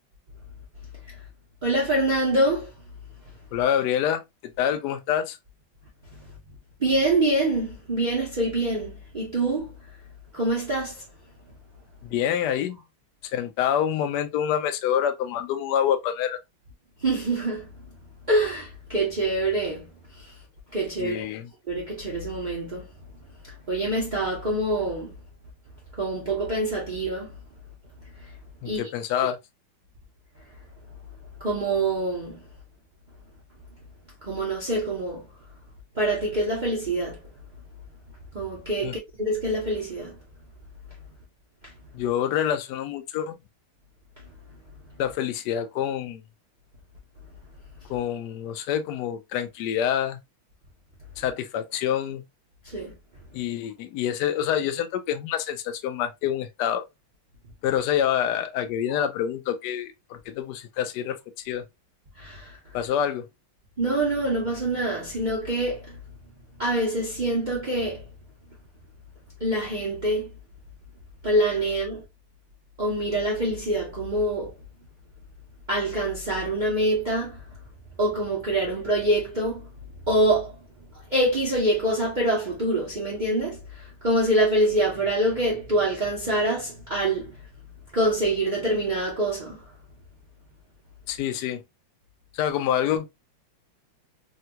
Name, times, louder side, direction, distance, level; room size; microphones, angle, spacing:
voice 1, 1.6-2.7 6.1-6.4 6.8-9.7 10.3-11.0 17.0-17.7 18.3-19.9 20.2-20.3 20.7-21.3 21.7-22.9 23.7-25.1 26.0-27.3 28.2-28.3 28.6-28.8 31.4-32.4 34.2-35.3 36.0-37.2 38.3-40.2 52.6-52.9 58.9-59.0 62.2-62.5 63.8-66.0 66.6-68.0 69.4-70.3 71.2-72.0 72.8-74.6 75.7-77.4 78.0-79.7 80.1-80.5 81.1-87.4 87.9-89.7, right 1 dB, 70° right, 0.4 m, -25 dB
voice 2, 3.5-5.4 12.0-12.8 13.3-16.4 21.0-21.5 28.6-29.4 38.8-38.9 41.9-43.4 45.0-46.2 47.9-50.2 51.2-52.2 53.3-56.8 57.6-61.2 61.4-61.6 62.7-63.3 91.1-91.6 92.3-93.1, left 9 dB, 75° left, 1.0 m, -26 dB
3.5 x 2.2 x 2.7 m
omnidirectional pair, 2.2 m